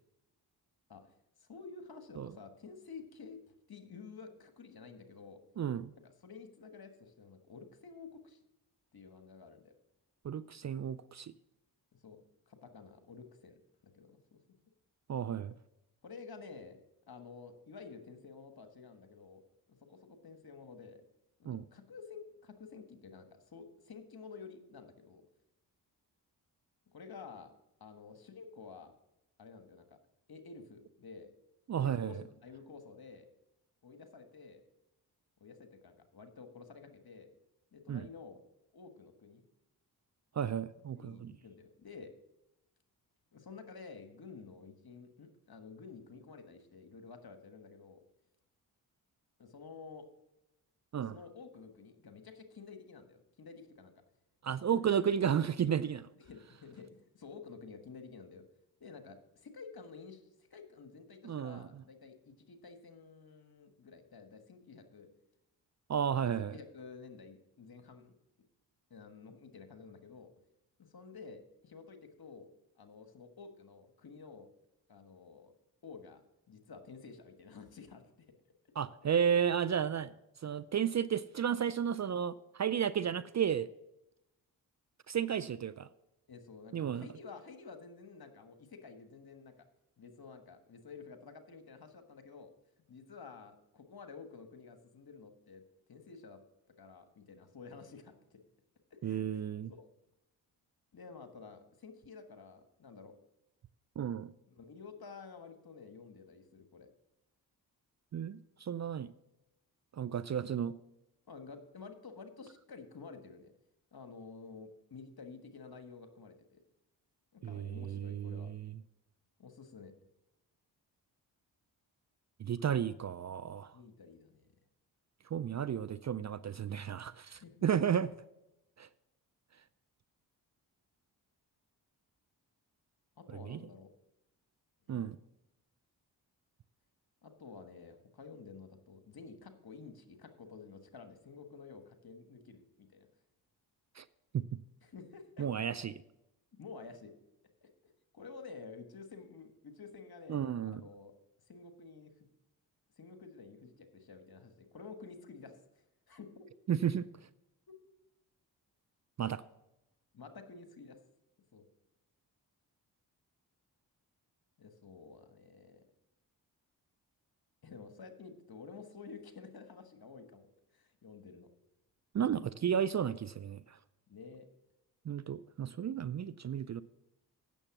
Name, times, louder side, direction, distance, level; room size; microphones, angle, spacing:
voice 1, 0.9-3.4 3.7-5.4 6.0-8.4 8.9-9.7 11.9-12.2 12.5-13.6 13.9-14.4 16.0-16.8 17.1-19.4 19.9-21.0 21.4-25.2 26.9-27.5 27.8-28.9 29.4-29.8 30.3-31.3 31.8-33.3 33.8-34.6 35.4-37.3 37.7-38.4 38.7-39.4 41.0-42.1 43.3-48.0 49.4-50.1 51.1-53.9 54.7-54.9 56.2-58.4 58.8-60.2 60.5-65.1 66.2-68.1 68.9-70.3 70.8-72.5 72.8-74.5 74.9-75.5 75.8-76.2 76.5-78.3 80.0-80.1 86.3-89.6 90.0-92.5 92.9-95.6 95.9-96.4 96.8-98.1 98.9-99.2 99.7-99.9 100.9-103.2 104.5-106.9 111.3-113.5 113.9-116.6 117.3-118.5 119.4-119.9 123.7-124.5 127.3-127.5 133.2-133.9 134.9-135.2 137.2-143.1 144.8-145.5 146.6-147.1 147.6-147.7 148.1-151.1 151.4-152.1 153.0-156.5 160.1-161.0 161.5-161.6 164.6-165.8 167.6-170.5 170.7-171.5 174.1-174.5, left 5 dB, 55° left, 1.5 m, -51 dB
voice 2, 5.6-5.9 10.2-11.3 15.1-15.5 21.5-21.6 31.7-32.1 37.9-38.1 40.4-41.3 50.9-51.2 54.4-56.1 61.2-61.8 65.9-66.6 78.8-80.1 80.4-83.7 85.1-85.9 86.7-87.1 99.0-99.7 104.0-104.3 108.1-109.1 109.9-110.7 117.4-118.7 122.4-123.7 125.3-128.1 128.8-128.9 133.5-133.6 134.9-135.2 144.0-144.1 144.3-144.4 145.4-145.9 150.3-150.8 156.7-157.1 159.2-159.4 172.1-173.8 175.1-176.8, right 8 dB, 40° right, 0.4 m, -33 dB
9.0 x 7.0 x 5.9 m
supercardioid pair, 40°, 45 cm